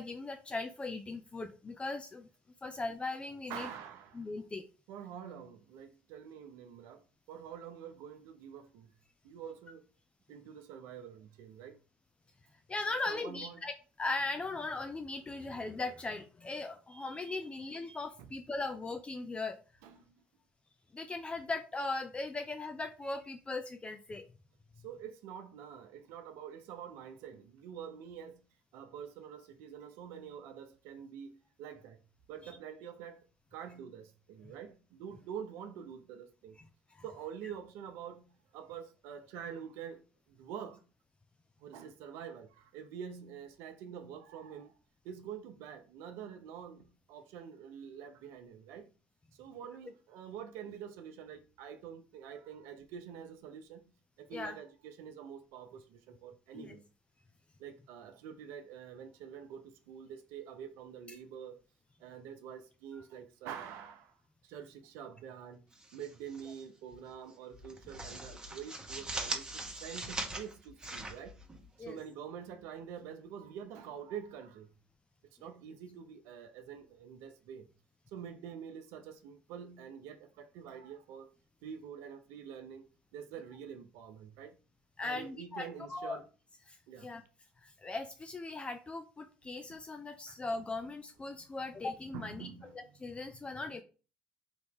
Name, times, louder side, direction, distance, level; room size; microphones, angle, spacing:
voice 1, 0.0-2.3 2.6-3.7 4.1-4.6 12.7-13.7 14.0-19.6 20.9-24.3 36.9-37.0 54.3-54.6 56.5-56.8 71.8-72.0 85.0-86.2 86.7-86.8 87.0-87.2 87.6-92.5 92.7-93.8, left 3 dB, 25° left, 0.5 m, -39 dB
voice 2, 3.5-4.5 4.9-8.9 9.2-9.9 10.3-11.8 13.1-13.6 18.2-18.3 19.8-20.1 24.8-28.4 28.7-32.0 32.3-33.2 33.5-36.6 37.0-40.8 41.6-44.8 45.0-48.9 49.4-53.9 54.2-56.8 57.6-61.6 62.0-64.2 64.4-65.7 65.9-71.4 71.8-74.7 75.4-77.7 78.1-81.3 81.6-82.8 83.1-84.6 85.0-86.2 86.9-87.1 90.3-90.7 92.1-93.2, right 8 dB, 75° right, 0.6 m, -47 dB
sound 1, 65.7-66.6 66.9-67.1 67.5-72.0, right 2 dB, 15° right, 1.2 m, -41 dB
4.0 x 2.8 x 3.5 m
hypercardioid pair, 65°, 5 cm